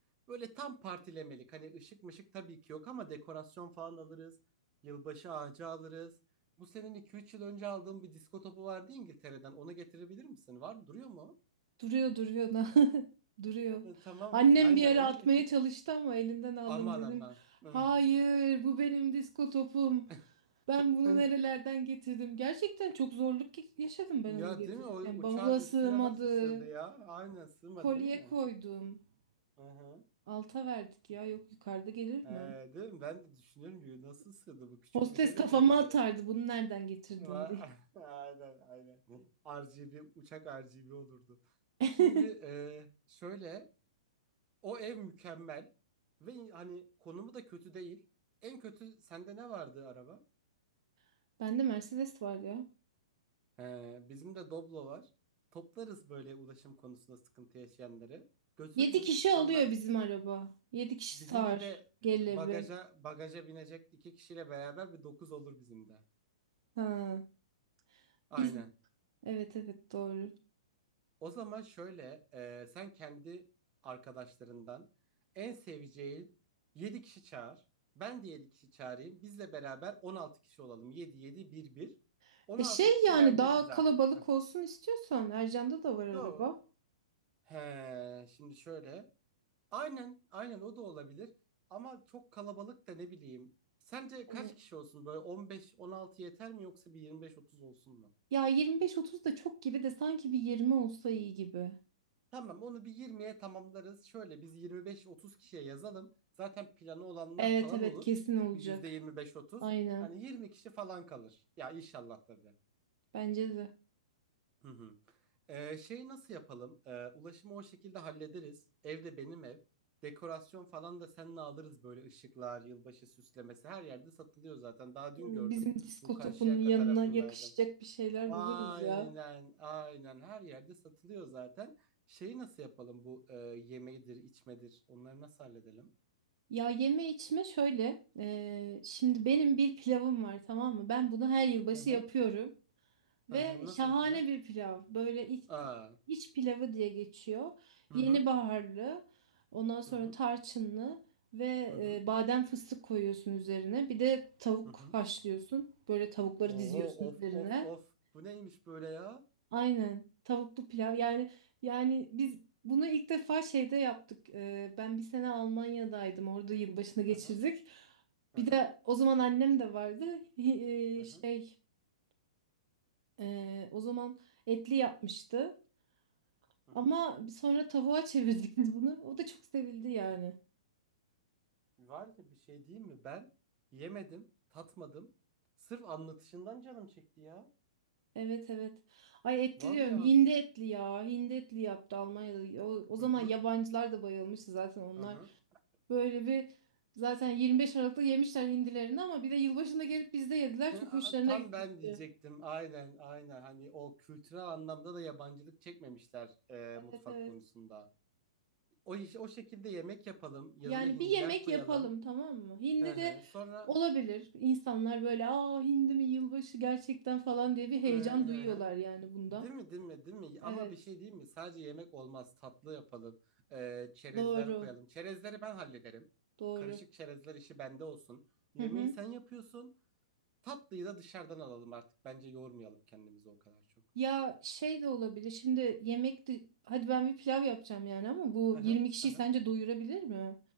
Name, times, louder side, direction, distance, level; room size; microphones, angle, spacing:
voice 1, 0.3-4.3 4.8-6.1 6.6-11.3 13.8-15.3 16.7-18.2 20.1-20.2 21.0-21.3 24.3-26.1 26.4-28.3 29.6-30.0 32.2-35.7 37.2-41.4 42.0-43.7 44.6-45.7 46.2-48.0 48.4-50.2 53.6-55.1 55.5-58.2 58.6-59.1 59.4-59.6 61.1-61.8 62.3-66.0 68.3-68.7 71.2-73.4 73.8-74.9 75.3-76.3 76.7-77.6 77.9-81.9 82.5-82.8 83.2-83.8 86.1-86.5 87.5-89.1 89.7-91.3 91.7-93.5 93.9-98.1 102.3-106.1 106.4-108.0 108.5-109.6 110.0-112.5 114.6-114.9 115.5-118.6 118.8-119.6 120.0-125.7 126.1-127.5 128.2-130.8 131.0-131.7 132.1-135.9 141.7-142.0 143.3-144.2 145.5-146.0 147.9-148.2 149.9-150.2 151.7-152.0 154.6-154.9 156.5-157.8 158.1-159.2 167.1-167.4 168.3-168.6 171.0-171.2 176.7-176.9 181.8-183.3 183.7-184.2 184.5-185.1 185.7-187.5 189.6-190.1 193.0-193.3 195.0-195.3 200.7-207.9 208.9-211.9 212.8-213.7 217.8-218.7 219.3-223.1 223.5-226.1 226.6-228.2 228.5-229.7 230.4-233.6 238.5-239.2, right 6 dB, 25° right, 1.4 m, -47 dB
voice 2, 11.8-13.1 13.4-13.9 14.3-17.2 17.7-20.1 20.7-24.7 25.0-26.7 27.8-29.0 30.3-32.5 34.9-37.6 41.8-42.3 51.4-52.6 58.8-61.7 62.0-62.6 66.8-67.2 68.4-68.6 69.3-70.4 82.6-86.5 94.3-94.5 98.3-101.7 107.4-108.8 109.6-110.1 113.1-113.7 125.2-129.1 136.5-142.5 143.3-145.4 146.1-149.0 149.5-151.0 151.3-156.9 157.2-157.7 159.5-162.4 162.6-167.9 168.4-171.5 173.2-174.1 174.5-175.5 176.7-180.3 188.2-195.2 195.9-196.5 197.0-201.5 201.8-202.0 207.1-207.3 210.7-213.1 213.7-219.5 220.4-220.7 224.1-224.7 226.4-226.8 228.6-228.9 234.0-236.4 236.7-240.4, right 7 dB, 55° right, 0.7 m, -33 dB
7.7 x 6.1 x 4.9 m
figure-of-eight pair, 110°, 3 cm